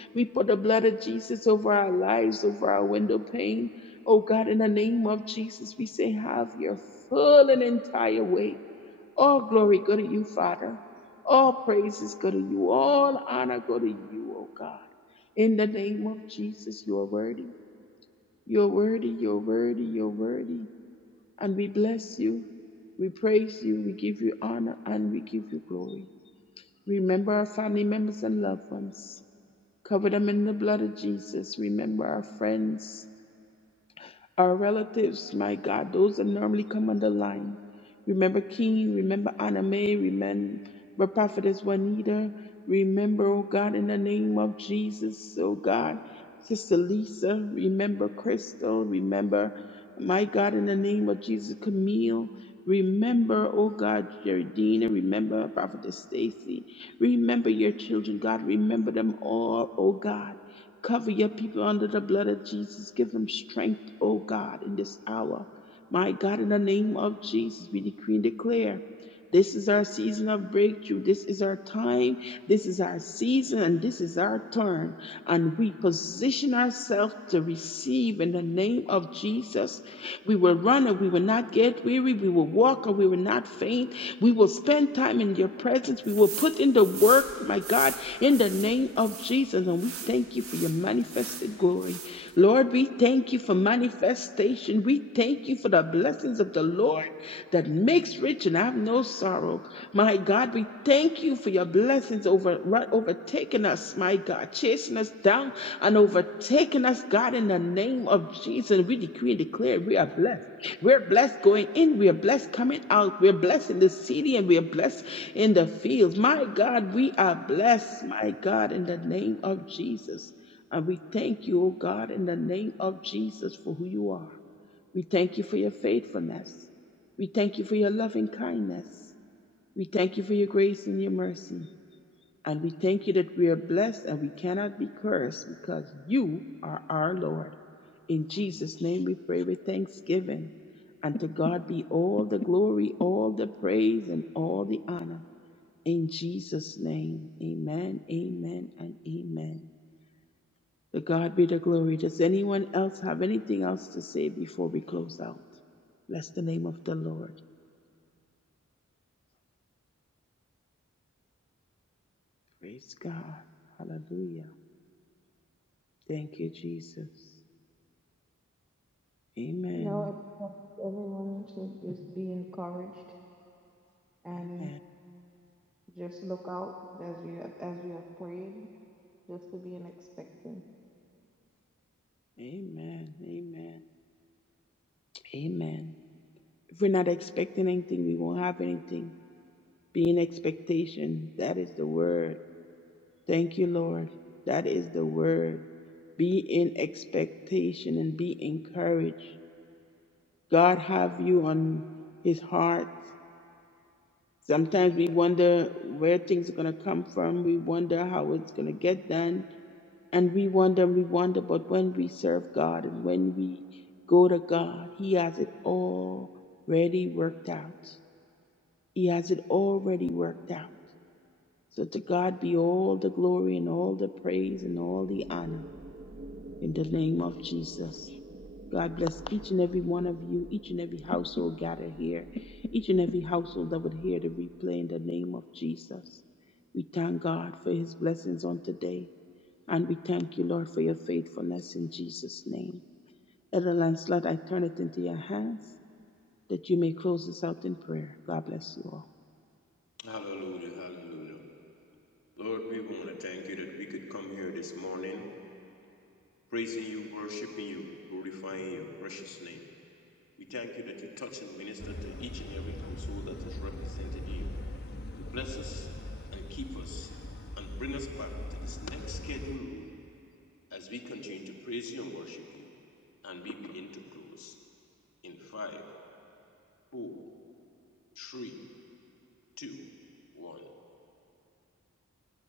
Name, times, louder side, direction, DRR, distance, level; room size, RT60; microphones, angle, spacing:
voice 1, 0.0-3.7 4.1-6.8 7.1-8.6 9.2-10.8 11.2-14.8 15.4-17.5 18.5-20.7 21.4-22.5 23.0-26.1 26.9-29.1 29.8-33.0 34.0-34.1 34.4-37.6 38.1-40.6 41.0-42.3 42.7-46.0 46.5-49.5 50.0-52.3 52.7-60.4 60.8-63.8 64.0-65.4 65.9-68.8 69.3-120.3 120.7-124.3 124.9-126.4 127.2-128.8 129.8-131.7 132.4-137.5 138.1-140.5 141.0-145.2 145.9-149.7 150.9-155.3 156.1-157.3 162.6-163.4 163.8-164.5 166.1-167.1 169.4-170.1 174.4-174.8 182.4-183.8 185.3-185.9 186.8-189.1 189.9-192.4 193.3-194.1 194.5-195.6 196.2-199.1 200.5-201.8 202.2-202.9 204.5-209.4 210.1-213.6 214.1-216.3 216.7-217.7 219.0-220.7 221.8-225.6 226.6-228.1 228.7-236.0 236.7-239.1 239.7-242.8 243.5-245.6 246.5-249.0, left 3 dB, 30° left, 14 dB, 0.5 m, -26 dB
sound 1, 86.0-86.5 86.8-89.4 89.7-91.5 91.8-92.3, right 9 dB, 85° right, 2.0 m, -37 dB
voice 2, 169.7-173.0 174.2-174.7 175.9-178.7 179.3-179.9 180.2-180.6, equal, 5° right, 0 dB, 1.1 m, -39 dB
sound 2, 224.3-234.8, right 1 dB, 40° right, 0.9 m, -47 dB
voice 3, 250.0-251.4 252.4-255.3 256.5-259.7 260.4-264.5 265.2-265.9 266.3-267.1 267.6-269.9 270.7-272.7 273.2-273.9 274.1-274.6 275.2-275.9 276.9-277.2 278.2-278.6 279.6-279.8 280.3-280.7, left 2 dB, 80° left, 2 dB, 2.2 m, -40 dB
sound 3, 261.8-269.6, left 1 dB, 50° left, 1.2 m, -40 dB
23.0 x 17.0 x 9.8 m, 2.7 s
head